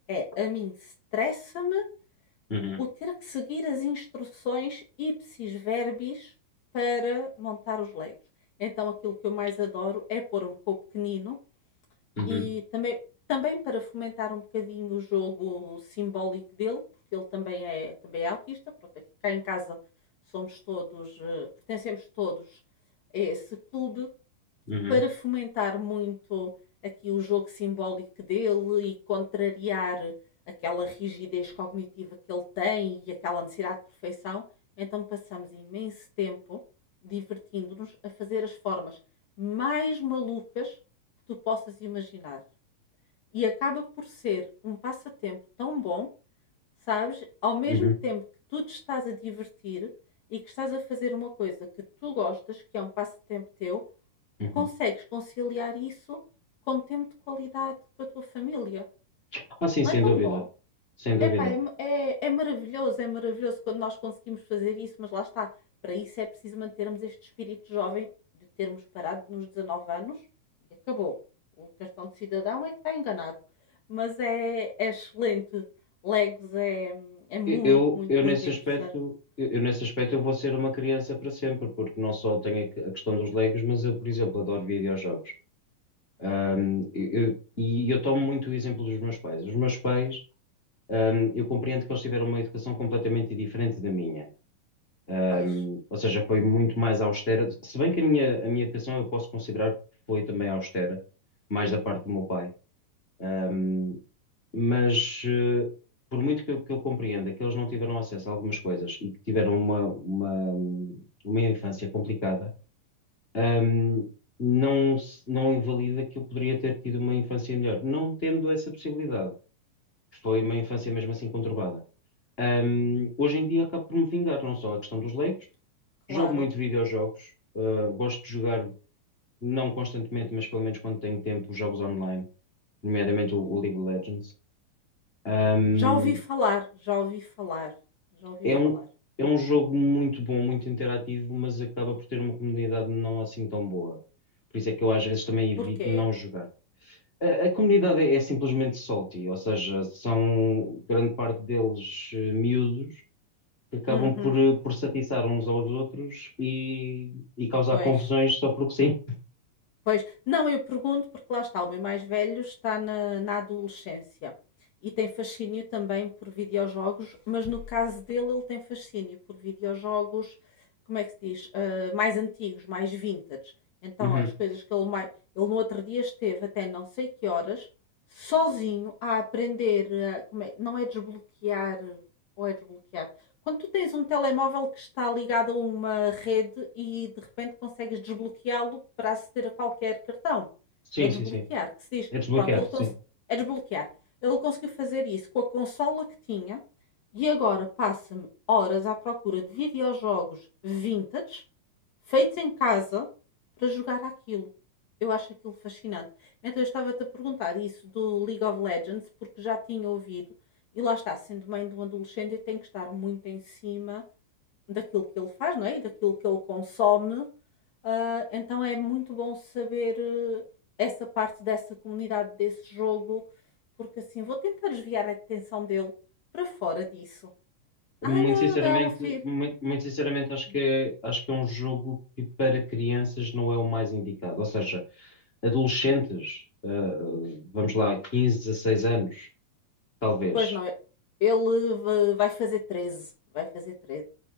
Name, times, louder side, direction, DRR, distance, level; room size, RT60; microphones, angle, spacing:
voice 1, 0.1-0.7 1.1-1.9 2.8-6.3 6.7-8.1 8.6-11.4 12.3-13.0 13.3-16.8 17.1-18.6 19.2-19.8 20.3-22.4 23.1-23.4 23.7-24.1 24.9-26.5 27.0-30.1 30.6-33.8 34.0-34.4 34.8-36.6 37.0-39.0 39.4-40.8 41.5-42.4 43.3-45.0 45.2-46.1 46.9-48.2 48.5-49.9 50.3-51.5 52.0-53.8 54.6-56.2 56.7-58.9 59.8-60.4 61.2-65.5 65.8-68.1 68.6-70.2 70.9-71.1 71.6-71.7 72.0-73.3 73.9-75.6 76.0-78.5 78.8-78.9 95.3-95.5 126.1-126.4 135.8-137.7 138.2-138.8 145.6-146.0 153.9-154.4 157.7-157.9 159.9-161.0 161.3-164.3 164.8-170.3 170.9-173.4 173.8-175.1 175.4-177.7 178.1-182.0 182.4-183.1 183.5-187.1 187.4-190.0 190.2-190.5 191.0-192.1 192.3-192.8 193.3-193.9 194.2-196.6 197.1-201.4 202.1-203.1 203.6-204.5 205.0-206.0 206.4-209.0 209.4-210.3 210.8-214.0 214.7-217.3 217.8-220.4 220.8-223.2 223.8-223.9 224.2-225.9 226.3-227.2 228.0-229.2 240.3-240.7 241.2-243.1 243.3-244.0, left 6 dB, 60° left, 2 dB, 2.1 m, -30 dB
voice 2, 12.2-12.5 24.7-25.0 47.7-47.9 54.4-54.6 59.3-60.4 61.0-61.5 77.5-79.1 79.4-85.3 86.2-90.2 90.9-94.3 95.1-99.7 100.1-101.0 101.5-102.5 103.2-104.0 104.5-105.7 106.1-111.0 111.2-112.5 113.3-114.1 114.4-119.3 120.2-121.8 122.4-125.3 126.1-128.7 129.4-132.2 132.8-134.3 135.2-136.2 138.4-138.7 139.2-144.0 144.5-146.4 146.9-152.9 153.7-158.9 174.0-174.3 190.9-191.4 192.1-192.9 228.0-235.1 235.4-239.3 240.0-240.5, left 3 dB, 30° left, 2 dB, 1.1 m, -27 dB
6.5 x 4.3 x 5.8 m, 0.34 s
omnidirectional pair, 4.0 m